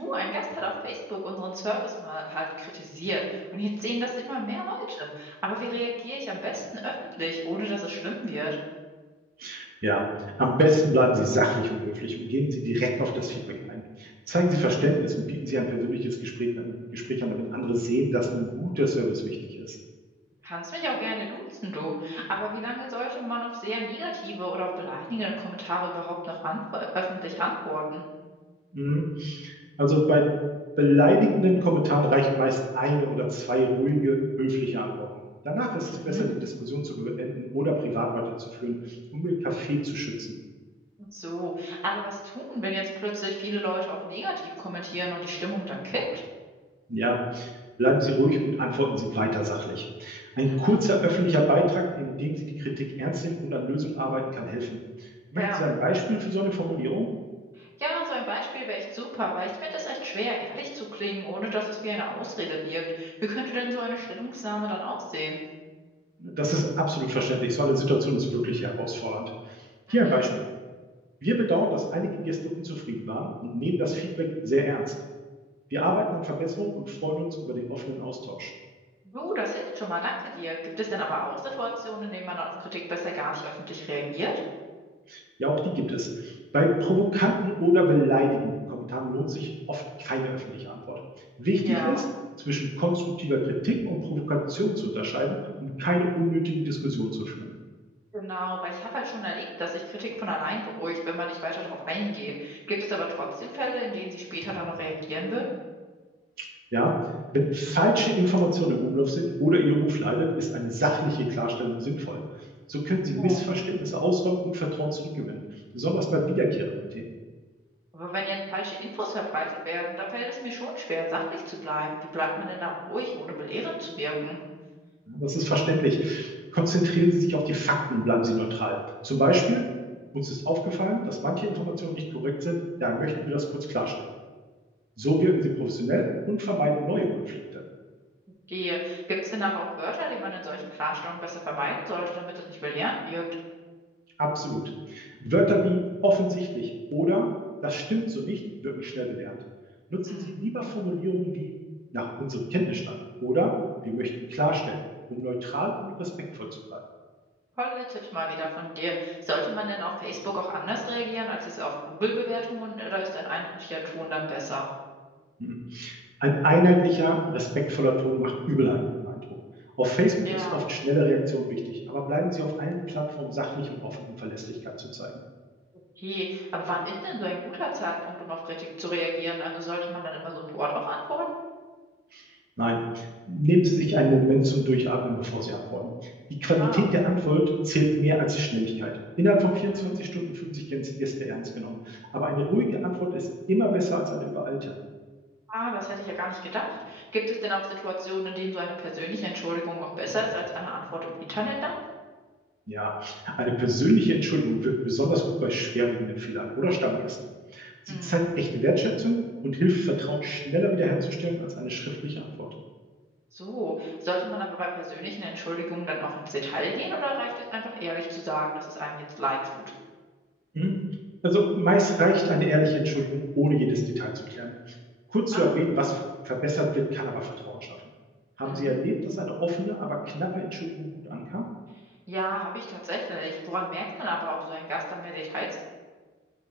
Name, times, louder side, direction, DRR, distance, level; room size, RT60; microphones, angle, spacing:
voice 1, 0.0-8.6 14.6-14.9 20.4-28.1 35.8-36.3 41.0-46.2 50.5-50.7 55.3-55.6 57.6-65.4 69.9-70.2 79.1-84.4 91.7-92.0 98.1-105.5 113.2-113.4 117.9-124.4 138.5-143.2 150.1-150.3 157.6-164.7 170.2-170.6 176.0-181.2 186.6-186.8 189.6-189.9 195.5-201.8 207.9-208.1 213.3-219.7 225.3-225.5 228.4-228.7 232.1-235.6, equal, 15° right, -4 dB, 1.5 m, -32 dB
voice 2, 9.4-10.0 10.4-13.4 13.7-19.7 28.7-30.3 30.8-35.1 35.4-36.2 36.7-38.2 38.5-38.7 39.1-40.1 46.9-47.5 47.8-54.7 55.3-57.1 66.2-69.2 69.9-70.3 71.2-74.8 75.7-78.5 85.1-90.8 91.4-92.0 92.5-97.5 106.4-106.9 107.3-112.2 112.7-115.4 115.7-117.1 125.1-128.8 129.0-129.6 130.1-134.1 135.0-137.6 144.2-144.6 144.9-147.3 147.6-149.4 149.9-151.5 151.9-152.9 153.2-153.5 153.8-154.8 155.1-156.1 156.7-156.8 165.4-169.2 169.8-175.1 182.1-182.2 182.6-186.1 186.4-193.2 193.5-194.7 202.7-207.2 207.5-212.5 220.5-220.7 221.2-224.6 225.1-227.6 228.4-231.4, equal, 55° right, 1 dB, 1.0 m, -26 dB
10.5 x 4.7 x 3.5 m, 1.3 s
head